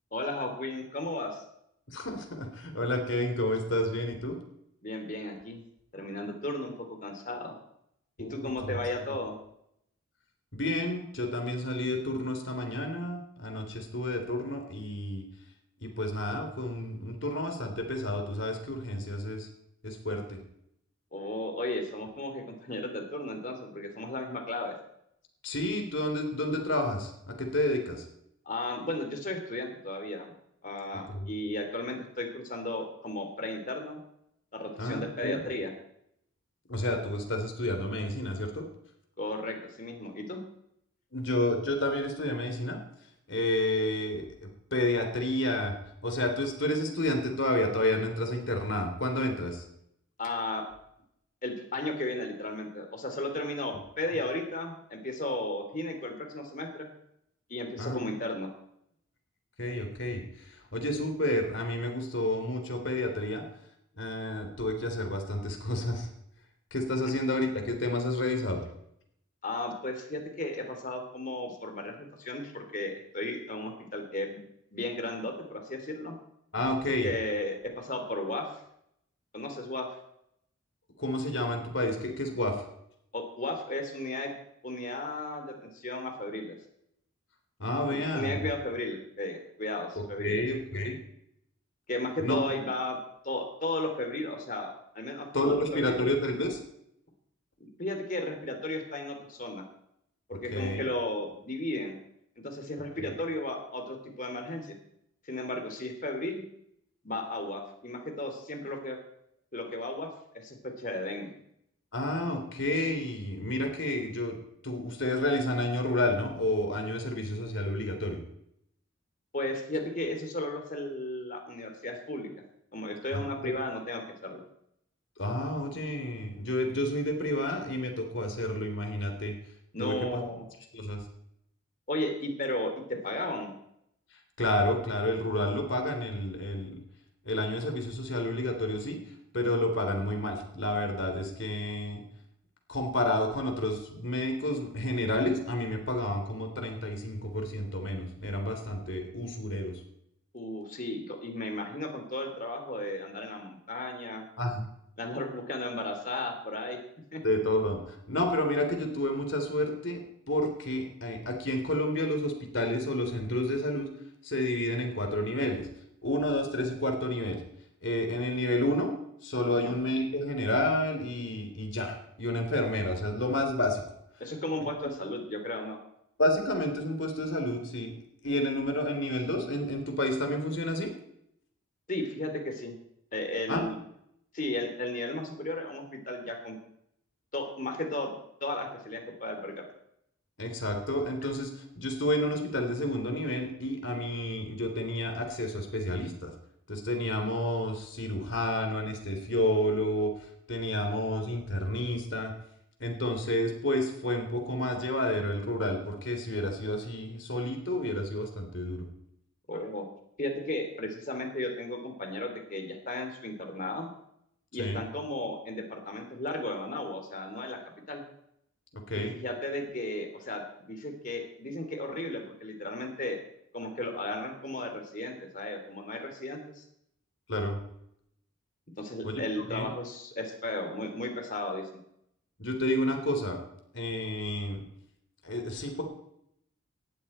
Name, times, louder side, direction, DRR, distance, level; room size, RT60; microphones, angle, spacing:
voice 1, 0.1-1.4 4.8-5.6 5.9-7.5 8.2-9.4 21.1-24.7 28.5-30.3 30.6-34.0 34.5-35.7 39.2-40.4 50.2-50.6 51.4-56.9 57.5-58.5 69.4-74.4 74.7-76.2 77.0-78.5 79.3-79.9 83.1-84.3 84.6-86.6 87.9-90.4 91.9-93.0 93.2-96.0 97.8-99.6 100.3-102.0 102.4-104.8 105.3-106.4 107.0-109.0 109.5-110.1 110.3-111.3 119.3-122.3 122.7-124.4 129.7-130.4 131.9-133.5 150.3-154.2 155.0-156.8 157.1-157.2 169.6-169.7 174.2-175.8 181.9-182.7 183.1-183.8 184.3-186.6 187.3-189.5 209.5-209.8 210.2-213.9 214.5-218.0 219.1-223.2 223.5-226.6 228.8-231.8, left 1 dB, 40° left, 5 dB, 3.0 m, -35 dB
voice 2, 1.9-4.4 8.2-8.8 10.5-15.2 15.8-19.5 19.8-20.4 25.4-28.0 31.1-31.3 34.8-35.4 36.7-38.6 41.1-42.8 43.3-45.7 46.0-49.6 57.8-58.0 59.6-60.2 60.7-63.4 64.0-66.1 66.7-68.6 76.5-77.1 81.0-82.6 87.6-88.4 90.0-90.9 92.2-92.4 95.3-96.6 100.5-100.8 103.0-103.1 111.9-114.4 114.6-118.2 123.1-123.5 125.2-129.3 129.8-130.2 130.7-131.0 134.4-136.8 137.3-139.0 139.3-142.0 142.7-149.7 154.4-154.6 157.2-157.8 158.1-163.9 164.2-165.7 166.0-167.4 167.8-168.9 169.2-173.8 176.2-177.9 178.2-180.9 183.5-183.6 190.4-196.3 196.7-200.1 200.5-202.3 202.8-208.9 214.6-214.8 218.7-219.1 227.3-227.6 229.0-229.2 229.5-229.7 232.4-233.4 233.7-234.6 235.2-235.8, left 1 dB, 70° left, 4 dB, 3.6 m, -30 dB
18.5 x 14.5 x 4.5 m, 0.74 s
head